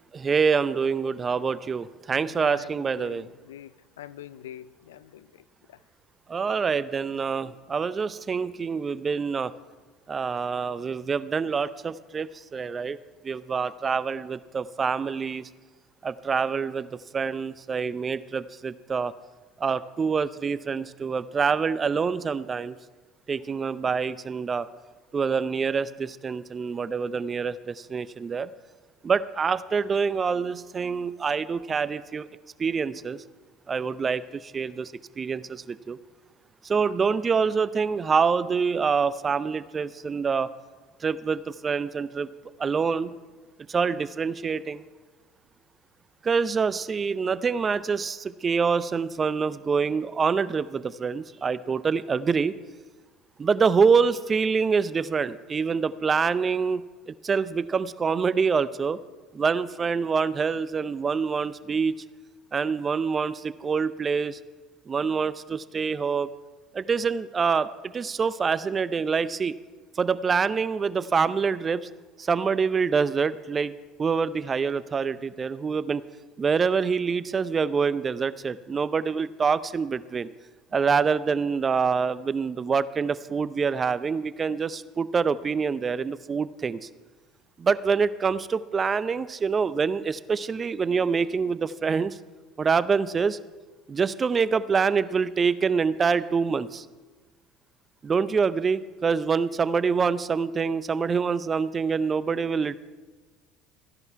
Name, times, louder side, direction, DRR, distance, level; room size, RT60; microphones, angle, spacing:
voice 1, 0.1-3.3 6.3-9.5 10.1-13.0 13.2-15.5 16.0-16.9 17.1-19.1 19.6-22.8 23.3-24.7 25.1-28.5 29.0-32.3 32.6-33.2 33.7-36.0 36.6-40.5 41.0-42.3 42.6-43.1 43.7-44.8 46.2-52.5 53.4-59.0 59.3-62.0 62.5-64.4 64.9-66.3 66.7-69.5 70.0-71.9 72.2-73.7 74.0-76.0 76.4-80.3 80.7-86.8 87.6-92.2 92.6-93.4 93.9-96.8 98.0-102.8, right 5 dB, 30° right, 16 dB, 0.6 m, -26 dB
voice 2, 2.3-5.8, left 11 dB, 85° left, 17 dB, 0.4 m, -44 dB
14.5 x 10.5 x 4.6 m, 1.3 s
hypercardioid pair, 70°, 0 cm